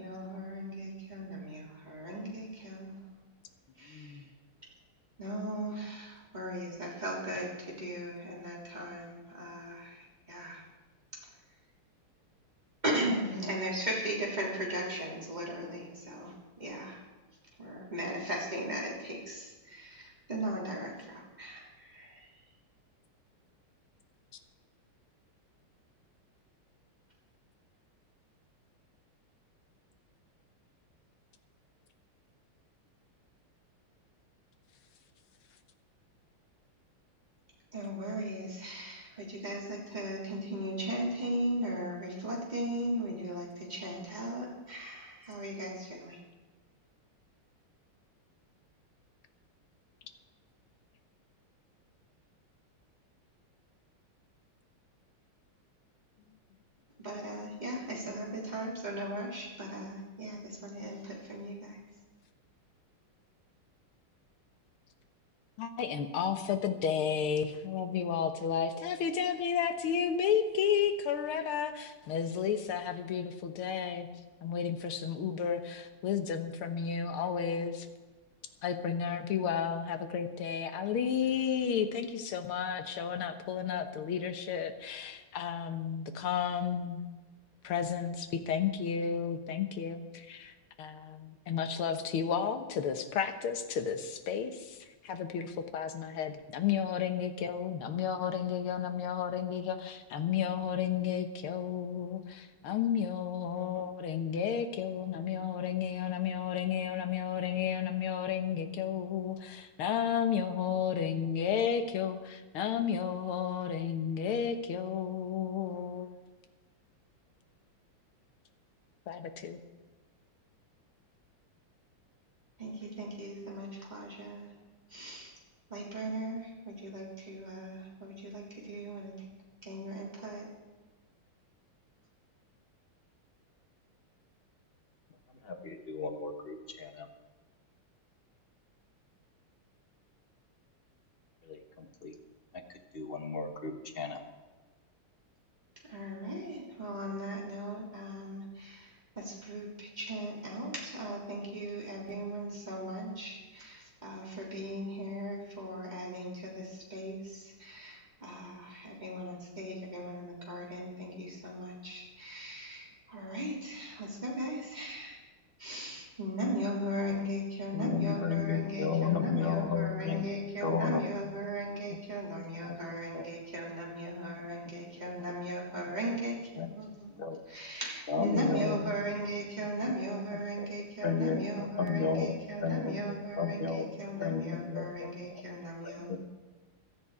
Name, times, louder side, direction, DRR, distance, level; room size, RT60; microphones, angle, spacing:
voice 1, 0.0-3.0 3.8-4.3 5.2-10.6 12.8-17.0 17.6-22.3 37.7-46.2 57.0-61.8 122.6-124.5 124.9-125.3 125.7-129.2 129.6-130.5 145.8-165.2 165.6-177.2 177.5-186.2, right 1 dB, 20° right, -3 dB, 3.5 m, -38 dB
voice 2, 3.8-4.3 65.6-74.1 74.4-77.9 78.6-87.0 87.6-90.5 90.8-116.1 119.1-119.6, left 8 dB, 75° left, 8 dB, 1.9 m, -32 dB
voice 3, 135.4-137.1 141.4-142.1 142.5-144.2 167.7-170.2 170.6-171.0 172.6-172.8 173.1-173.2 176.6-176.7 177.2-177.4 178.1-178.9 181.0-183.9 184.2-185.1 185.8-186.2, left 6 dB, 35° left, 6 dB, 1.1 m, -33 dB
16.5 x 12.5 x 4.9 m, 1.2 s
omnidirectional pair, 2.4 m